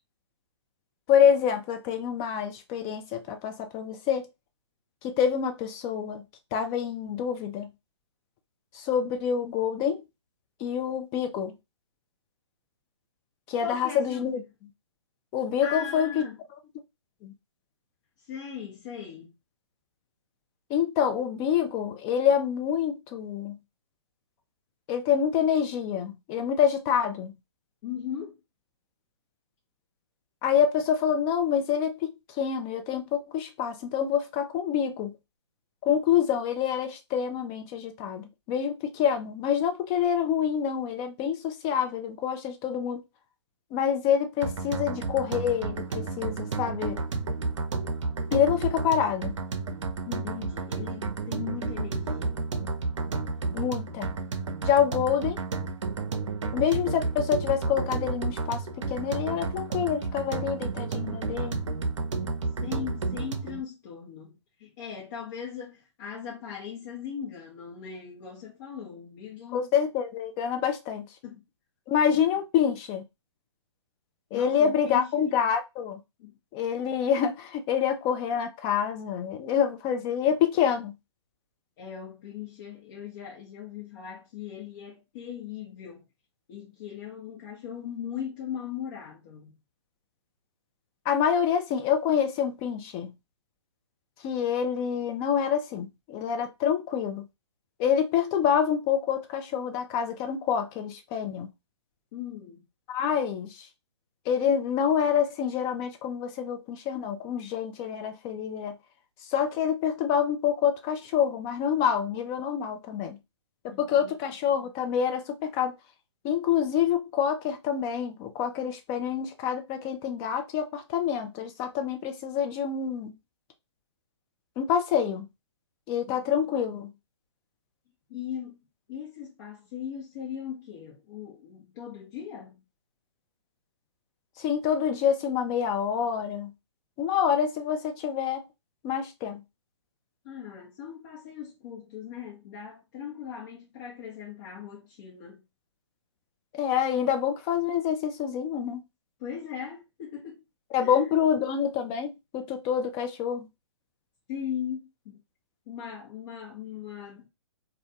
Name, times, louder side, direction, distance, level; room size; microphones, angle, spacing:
voice 1, 1.1-4.3 5.0-6.2 6.5-7.7 8.7-10.0 10.6-11.5 13.5-14.4 15.3-16.2 17.2-17.3 20.7-23.6 24.9-27.3 30.4-35.2 35.8-43.0 43.7-47.0 48.3-49.3 53.5-54.1 54.6-55.4 56.5-61.6 69.5-71.1 71.9-73.0 74.3-76.0 76.5-80.9 91.1-93.1 94.2-97.3 97.8-101.5 102.9-103.7 104.3-108.8 109.3-113.2 113.6-115.7 116.2-123.2 124.6-125.3 125.9-126.9 134.4-136.5 137.0-138.5 138.8-139.4 146.5-148.8 150.7-153.5, left 8 dB, 20° left, 0.4 m, -27 dB
voice 2, 13.6-14.4 15.6-16.4 18.3-19.3 27.8-28.3 50.0-52.5 62.6-69.7 71.2-71.4 74.3-75.3 76.2-76.4 81.8-86.0 86.5-89.6 102.1-102.6 113.7-114.1 126.1-126.5 128.1-128.6 128.9-132.6 140.2-145.4 149.2-150.4 150.8-151.1 154.3-155.2 155.7-157.3, left 8 dB, 40° left, 0.8 m, -39 dB
sound 1, 44.4-63.6, right 4 dB, 75° right, 0.5 m, -31 dB
2.2 x 2.2 x 2.7 m
hypercardioid pair, 135°, 16 cm